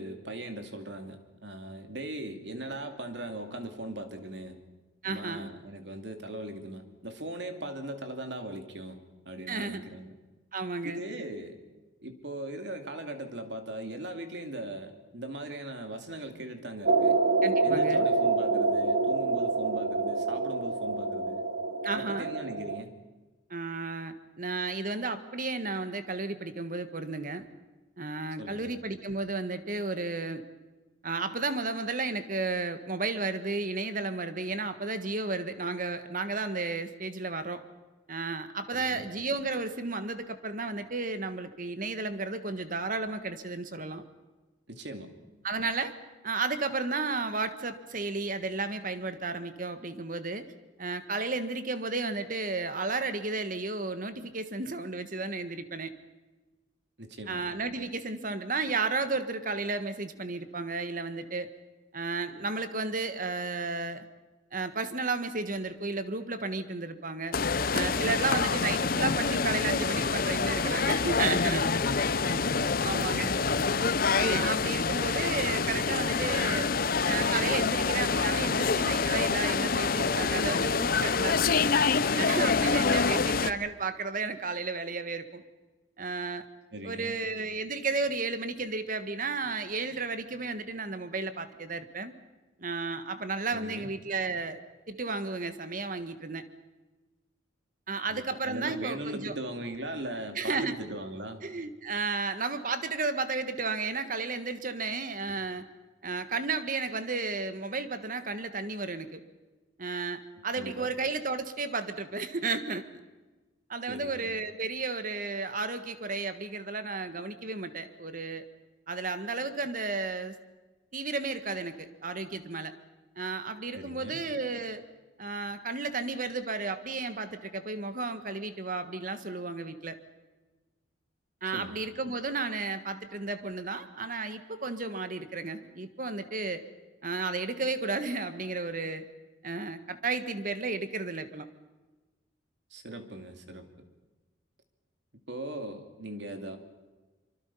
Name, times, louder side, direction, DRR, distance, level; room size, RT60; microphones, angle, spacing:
voice 1, 0.0-4.6 5.0-10.1 10.8-11.6 12.0-17.2 17.6-21.4 21.9-22.9 28.4-28.7 38.7-39.1 44.7-45.1 57.0-57.4 67.9-68.2 72.2-73.9 82.7-83.2 86.7-87.2 93.5-94.0 98.1-101.5 105.3-105.4 110.5-110.9 113.9-114.3 123.7-124.3 131.5-131.8 142.7-143.7 145.3-146.6, right 1 dB, 65° right, 6 dB, 2.6 m, -39 dB
voice 2, 5.0-5.5 9.5-9.8 10.5-11.0 17.4-18.0 21.8-22.3 23.5-27.5 28.0-30.4 31.0-37.6 38.1-44.0 45.4-45.9 46.2-50.5 50.8-55.9 57.3-61.5 61.9-64.1 64.5-67.4 67.7-71.8 72.8-73.3 74.1-76.7 77.0-81.7 82.1-85.4 86.0-86.5 86.8-92.1 92.6-94.6 94.9-96.4 97.9-99.3 100.3-100.8 101.4-105.7 106.0-109.2 109.8-112.9 113.7-118.4 118.9-120.3 120.9-122.7 123.2-124.8 125.2-130.0 131.4-136.6 137.0-139.0 139.4-141.5, right 3 dB, 45° right, 10 dB, 1.6 m, -33 dB
sound 1, 16.9-22.8, right 3 dB, 85° right, 1.5 m, -27 dB
sound 2, 67.3-83.5, left 5 dB, 50° left, 0.8 m, -27 dB
25.0 x 25.0 x 5.7 m, 1.2 s
head